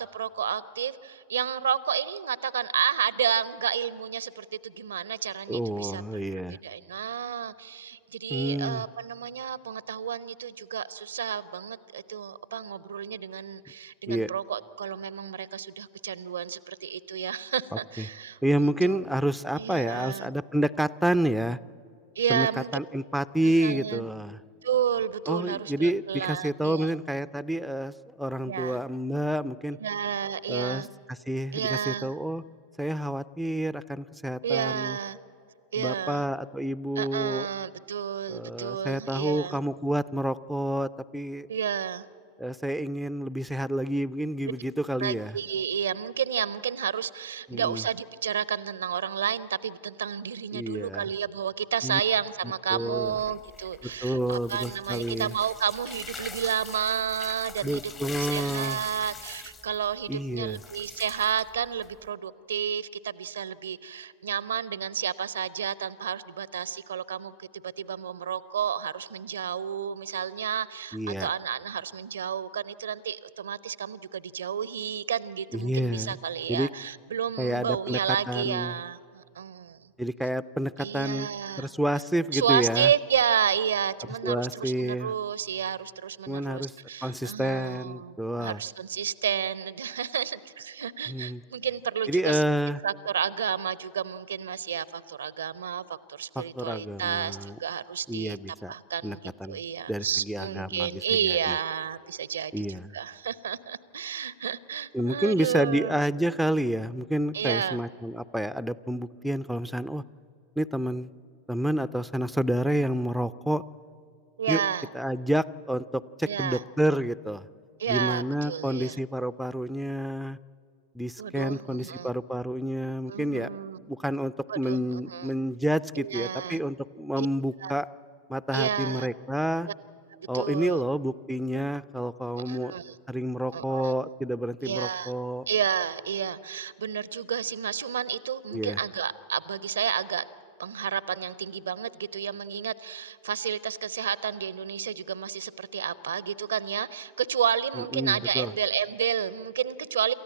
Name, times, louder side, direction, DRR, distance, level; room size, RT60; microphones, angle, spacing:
voice 1, 0.0-6.0 6.5-19.0 19.5-20.3 22.2-22.7 23.4-24.0 24.6-26.9 28.4-28.8 29.8-30.9 31.5-32.1 34.4-35.2 35.7-36.2 37.0-39.6 41.5-42.0 45.0-79.9 80.8-81.7 82.3-92.4 92.8-95.8 96.1-98.4 98.7-102.7 102.9-106.0 107.3-107.8 114.4-114.9 116.3-116.6 117.8-119.0 121.2-122.1 123.1-123.8 124.5-125.3 125.9-126.6 127.2-127.3 127.6-127.7 128.5-129.1 130.2-130.8 132.5-133.0 133.5-133.9 134.6-135.1 135.5-140.2 140.6-150.1, right 8 dB, 65° right, 20 dB, 0.6 m, -31 dB
voice 2, 5.5-6.6 8.3-8.8 14.1-14.3 18.0-18.1 18.4-21.6 22.3-22.5 22.7-24.4 25.3-29.8 30.5-32.4 32.8-35.0 35.8-37.5 38.3-41.5 42.4-45.4 47.5-47.8 50.5-51.1 51.8-52.0 52.7-53.1 53.8-55.3 57.6-58.8 60.1-60.6 70.9-71.3 75.5-76.2 76.5-76.7 77.4-78.0 78.3-78.8 80.0-81.3 81.6-82.9 84.2-85.1 86.3-86.7 87.0-88.6 91.1-91.4 92.1-92.8 96.4-97.5 98.1-98.7 99.0-99.6 99.9-101.6 102.5-102.9 104.9-110.0 110.6-111.1 111.5-113.6 114.5-114.6 114.9-117.4 117.9-120.4 120.9-123.5 123.8-127.9 128.3-129.7 130.3-132.8 133.1-135.5 138.5-138.8 147.8-148.5, right 1 dB, ahead, 13 dB, 0.4 m, -29 dB
sound 1, 52.9-62.1, left 5 dB, 25° left, 0.9 m, -44 dB
27.5 x 14.0 x 8.9 m, 2.5 s
figure-of-eight pair, 90°, 0 cm